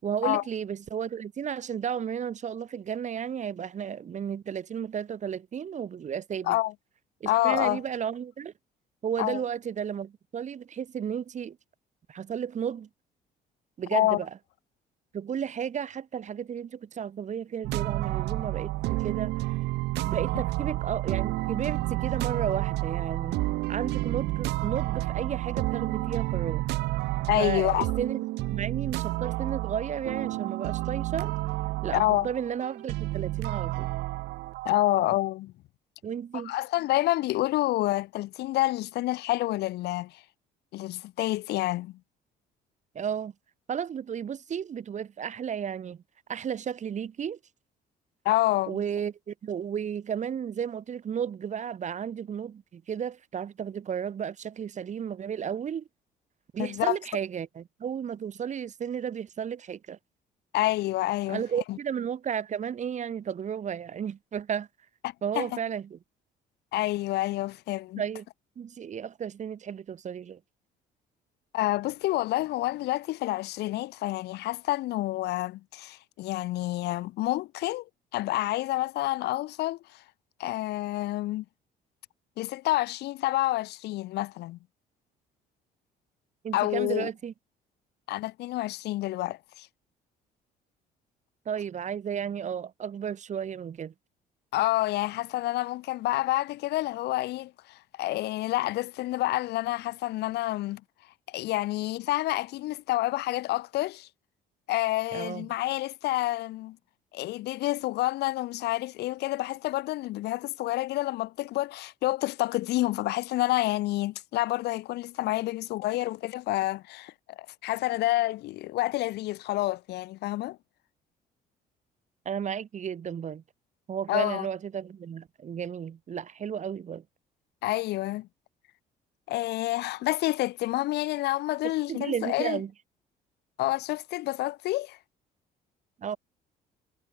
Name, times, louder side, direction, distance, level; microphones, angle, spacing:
voice 1, 0.0-6.6 7.2-8.5 9.0-11.6 12.1-12.9 13.8-14.3 15.1-19.6 20.0-23.4 23.7-26.6 27.4-28.2 28.5-31.3 31.8-33.9 36.0-36.5 42.9-43.3 43.7-46.0 46.3-47.4 48.7-55.9 56.5-60.0 61.3-64.7 65.2-66.0 68.0-68.2 68.6-70.4 86.4-87.3 91.4-93.9 105.1-105.5 122.2-123.4 123.9-127.0 131.6-132.7 136.0-136.2, right 8 dB, 45° right, 4.8 m, -33 dB
voice 2, 7.3-7.8 9.2-9.4 13.9-14.2 27.3-27.9 31.9-32.3 34.6-35.5 36.4-40.2 40.7-42.0 48.3-48.8 56.6-57.0 60.5-61.4 61.7-61.8 65.0-65.5 66.7-68.0 71.5-77.8 78.1-80.0 80.4-81.4 82.4-84.6 86.5-87.1 88.1-89.7 94.5-100.8 101.3-104.1 104.7-106.8 107.1-117.1 117.4-120.6 124.1-124.5 127.6-128.3 129.3-132.6 133.6-135.0, left 17 dB, 80° left, 2.0 m, -28 dB
sound 1, 17.6-35.1, right 19 dB, 85° right, 2.2 m, -30 dB
cardioid pair, 110°, 17 cm